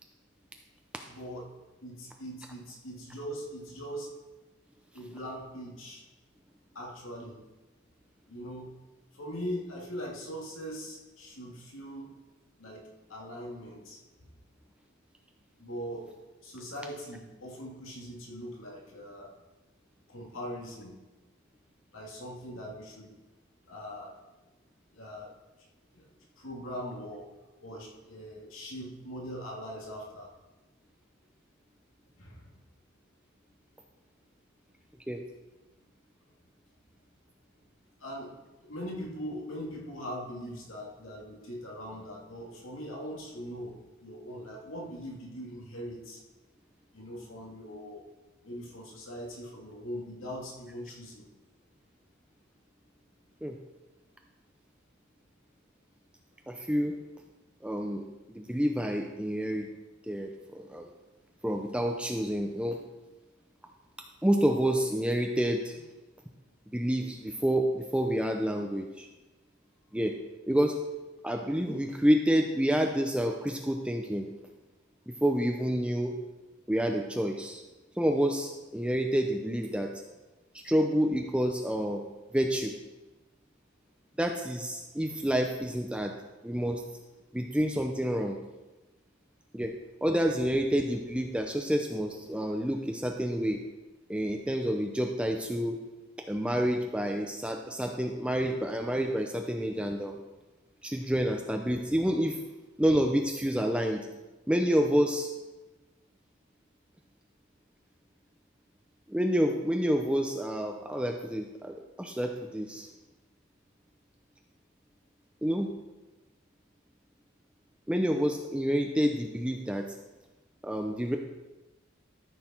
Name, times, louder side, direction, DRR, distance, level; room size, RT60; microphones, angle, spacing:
voice 1, 1.1-1.5 1.8-4.1 4.9-6.0 6.7-7.4 8.3-8.7 9.1-12.1 12.6-14.0 15.6-16.1 16.4-19.3 20.1-20.9 21.9-23.1 23.7-24.1 24.9-25.3 25.9-26.0 26.4-27.3 27.6-30.3 32.2-32.5 38.0-38.3 38.6-46.2 46.9-48.1 48.4-51.3, equal, 90° left, -2 dB, 2.5 m, -41 dB
voice 2, 56.5-56.9 57.6-58.0 58.3-59.7 60.0-60.9 61.4-62.8 64.2-65.8 66.7-69.1 69.9-70.1 70.5-70.8 71.2-74.3 75.1-76.1 76.7-77.6 78.0-79.9 80.6-82.0 82.3-82.7 84.2-86.1 86.4-86.8 87.3-88.4 89.5-89.7 90.0-93.6 94.1-95.8 96.3-100.2 100.8-102.4 102.8-104.1 104.5-105.3 109.1-112.9 115.4-115.7 117.9-119.9 120.6-121.2, equal, 5° right, 3 dB, 0.5 m, -28 dB
13.0 x 6.3 x 4.4 m, 1.1 s
head